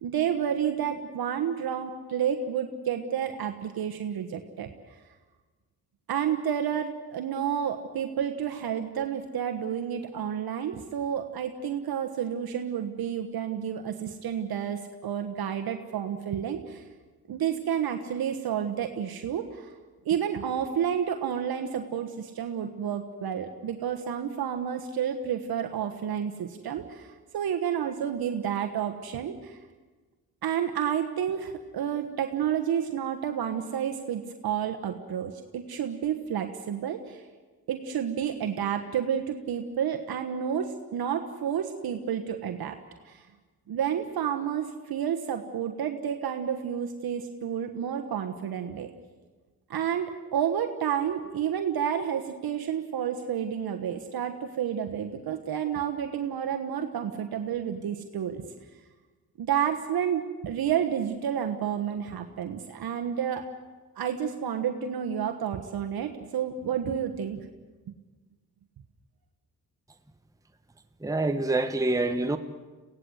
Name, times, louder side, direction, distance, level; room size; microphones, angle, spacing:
voice 1, 0.0-4.7 6.1-16.8 17.3-19.7 20.0-29.6 30.4-37.2 37.7-42.8 43.0-43.2 43.7-48.9 49.7-58.4 59.4-63.5 64.0-67.4, right 8 dB, 75° right, 1.3 m, -30 dB
voice 2, 71.0-72.4, right 2 dB, 10° right, 1.1 m, -26 dB
23.0 x 17.0 x 7.9 m
cardioid pair, 75°, 37 cm